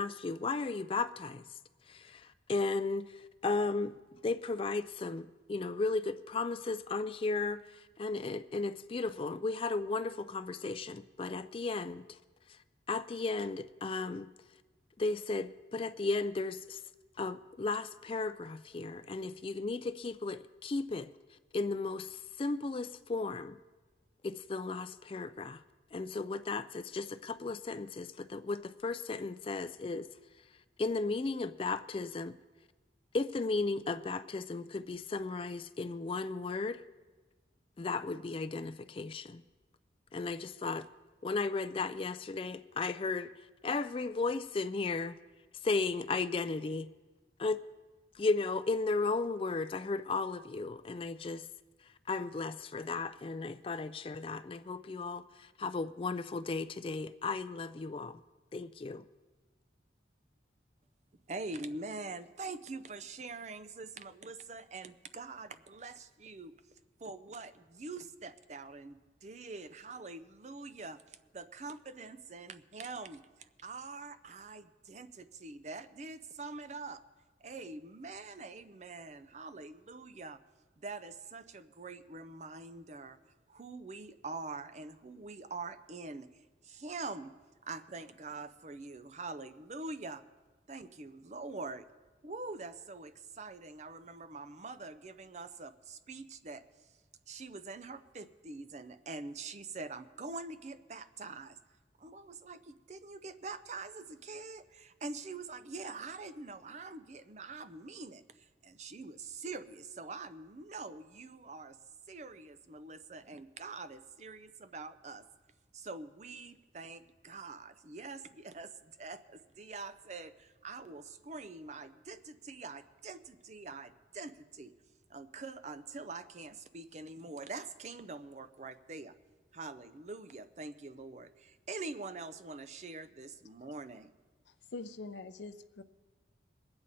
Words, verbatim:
ask you, why are you baptized? And um, they provide some, you know, really good promises on here, and it, and it's beautiful. We had a wonderful conversation, but at the end, at the end, um, they said, but at the end, there's a last paragraph here, and if you need to keep it, keep it in the most simplest form, it's the last paragraph. And so what that says, just a couple of sentences, but the, what the first sentence says is, in the meaning of baptism, if the meaning of baptism could be summarized in one word, that would be identification. And I just thought, when I read that yesterday, I heard every voice in here saying identity, uh, you know, in their own words. I heard all of you, and I just, I'm blessed for that, and I thought I'd share that, and I hope you all have a wonderful day today. I love you all. Thank you. Amen. Thank you for sharing, Sis Melissa, and God bless you for what you stepped out and did. Hallelujah. The confidence in Him, our identity. That did sum it up. Amen. Amen. Hallelujah. That is such a great reminder who we are and who we are in Him. I thank God for you. Hallelujah. Thank you, Lord. Woo, that's so exciting. I remember my mother giving us a speech that she was in her fifties, and, and she said, I'm going to get baptized. And I was like, didn't you get baptized as a kid? And she was like, yeah, I didn't know. I'm getting, I mean it. And she was serious. So I know you are serious, Melissa, and God is serious about us. So we thank God. Yes, yes, Des. Di said, I will scream identity, identity, identity until, until I can't speak anymore. That's kingdom work right there. Hallelujah. Thank you, Lord. Anyone else want to share this morning? Sis Jeanette, just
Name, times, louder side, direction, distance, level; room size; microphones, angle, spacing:
voice 1, 0.0-1.4 1.9-12.2 12.5-12.6 12.9-14.3 15.0-16.8 17.2-21.1 21.5-23.6 24.2-25.6 25.9-30.1 30.8-32.4 33.1-36.8 37.8-39.4 40.1-40.9 41.2-43.3 43.6-45.2 45.6-46.9 47.4-47.6 48.1-51.5 52.1-58.2 58.5-59.0, left 3 dB, 30° left, 0.3 m, -35 dB
voice 2, 61.3-66.5 67.0-77.0 77.4-80.4 80.8-83.2 83.5-86.3 86.6-87.3 87.6-90.2 90.7-91.9 92.2-96.6 97.3-101.6 102.0-111.8 112.1-115.3 115.7-124.7 125.1-129.1 129.5-134.1, right 3 dB, 40° right, 0.5 m, -45 dB
voice 3, 134.5-135.8, left 3 dB, 75° left, 0.6 m, -44 dB
22.5 x 8.8 x 4.1 m
head